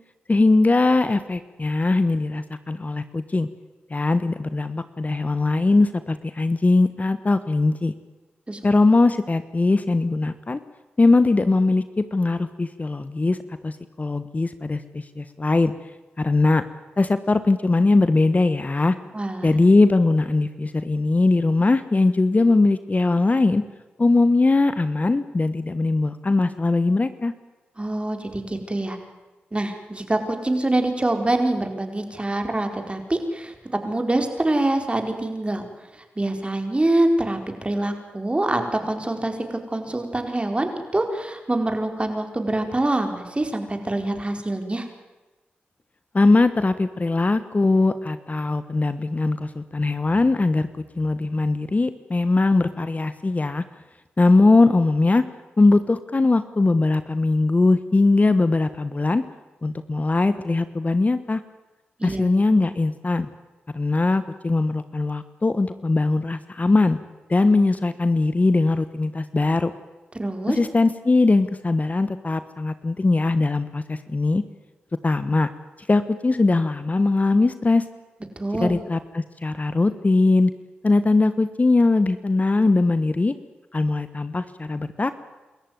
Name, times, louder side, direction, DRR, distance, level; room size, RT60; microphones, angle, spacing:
voice 1, 0.3-3.5 3.9-7.9 8.6-10.6 11.0-13.4 13.6-15.7 16.2-16.6 17.0-19.0 19.4-23.6 24.0-27.3 46.1-50.7 51.0-53.6 54.2-55.2 55.6-59.2 59.6-61.4 62.0-63.3 63.7-67.0 67.3-69.7 70.5-74.4 75.0-75.5 75.9-77.8 78.6-80.5 80.8-83.3 83.7-85.1, left 3 dB, 35° left, 12 dB, 1.3 m, -20 dB
voice 2, 19.1-19.6 27.8-29.0 29.5-35.6 36.2-39.4 39.7-44.9 62.0-62.2 70.1-70.6 78.4-78.8, right 1 dB, 25° right, 6 dB, 4.6 m, -25 dB
27.0 x 14.0 x 9.5 m, 1.2 s
supercardioid pair, 40°, 4 cm